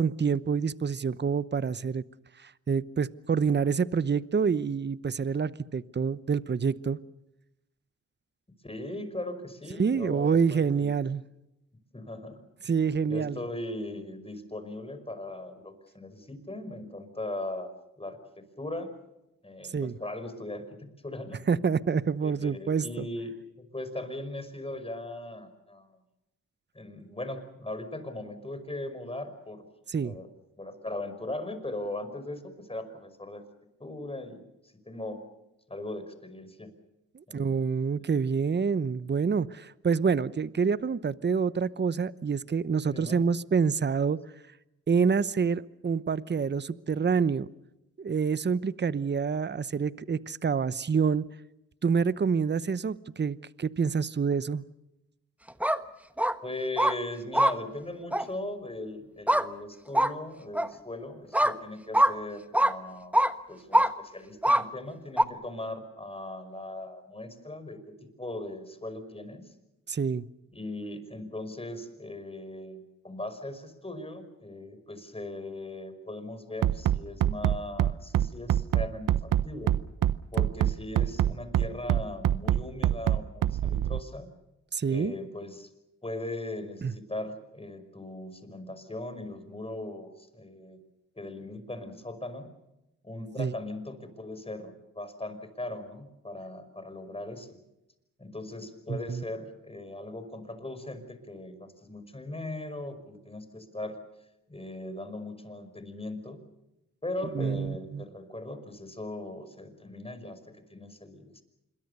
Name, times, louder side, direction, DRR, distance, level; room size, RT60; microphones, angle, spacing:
voice 1, 0.0-2.0 2.4-7.0 9.8-11.2 12.6-13.4 19.7-20.0 21.5-23.1 29.9-30.2 37.1-44.2 44.9-47.5 48.0-51.2 51.8-54.6 69.9-70.2 84.7-85.1 86.8-86.9 93.4-93.5 98.9-99.2 107.3-108.0, right 6 dB, 30° right, 17 dB, 0.9 m, -27 dB
voice 2, 8.6-11.0 11.9-12.5 13.1-18.9 19.4-21.4 22.2-25.9 26.7-29.7 30.0-30.3 30.6-33.4 33.8-34.4 34.8-35.2 35.7-36.7 37.3-37.5 37.9-38.0 42.9-43.2 56.4-63.1 63.5-69.5 70.5-79.7 80.3-84.3 84.9-85.7 86.0-90.8 91.2-92.5 93.0-97.6 98.2-104.0 104.5-106.4 107.0-111.4, left 1 dB, 15° left, 10 dB, 5.5 m, -39 dB
sound 1, 55.5-55.8 56.2-56.3 56.8-56.9 57.3-57.5 58.1-58.2 59.3-59.5 59.9-60.1 60.6-60.7 61.3-61.5 61.9-62.1 62.5-62.7 63.1-63.3 63.7-63.9 64.4-64.6 65.2-65.3, right 1 dB, 5° right, 1.4 m, -22 dB
Bass drum, 76.6-84.0, right 12 dB, 70° right, 0.8 m, -24 dB
26.5 x 22.0 x 6.8 m, 0.91 s
supercardioid pair, 60°, 34 cm